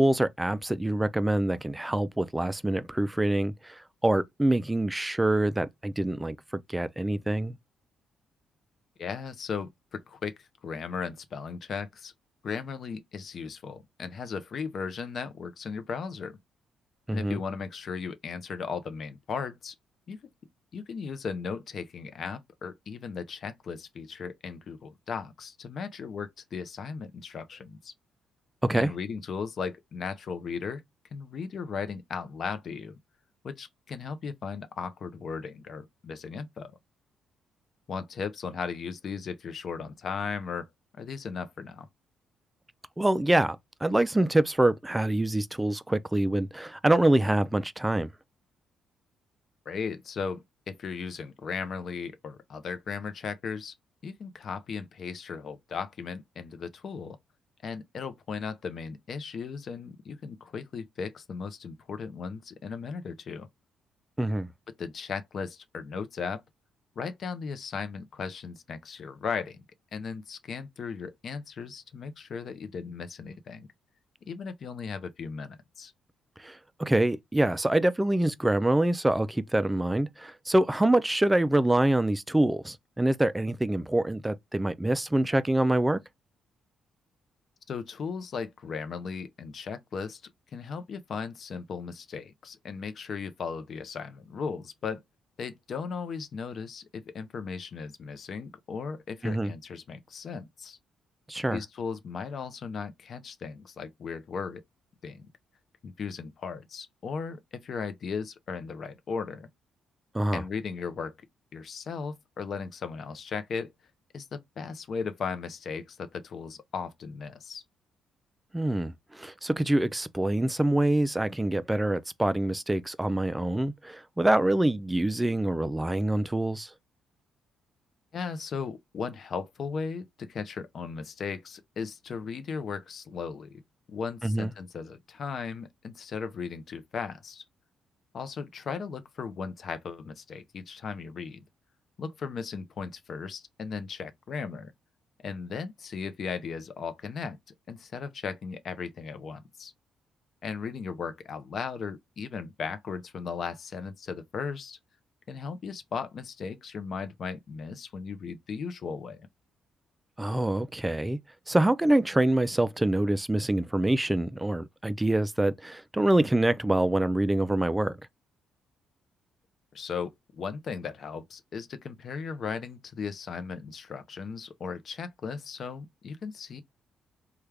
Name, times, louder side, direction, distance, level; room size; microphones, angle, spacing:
voice 1, 0.0-7.6 17.1-17.4 28.6-28.9 43.0-48.1 64.2-64.5 76.4-86.0 99.2-99.5 101.3-101.6 110.1-110.4 118.5-126.7 134.2-134.5 160.2-161.2 161.5-168.0, right 1 dB, 10° right, 0.3 m, -25 dB
voice 2, 9.0-12.1 12.4-16.4 17.1-19.7 20.1-20.2 20.7-27.9 28.7-30.8 31.1-33.0 33.4-36.7 37.9-40.7 41.0-41.9 49.7-53.7 54.0-57.2 57.6-63.5 64.8-66.4 67.0-69.6 69.9-73.7 74.3-75.9 87.7-90.2 90.5-95.0 95.4-100.8 101.5-104.6 105.0-105.3 105.8-109.5 110.3-111.1 111.5-113.7 114.1-117.6 128.1-133.6 133.9-137.4 138.1-141.4 142.0-144.7 145.2-147.4 147.7-149.7 150.4-154.8 155.3-159.3 169.7-176.6, left 5 dB, 55° left, 0.5 m, -36 dB
3.2 x 2.3 x 3.3 m
cardioid pair, 90°, 0 cm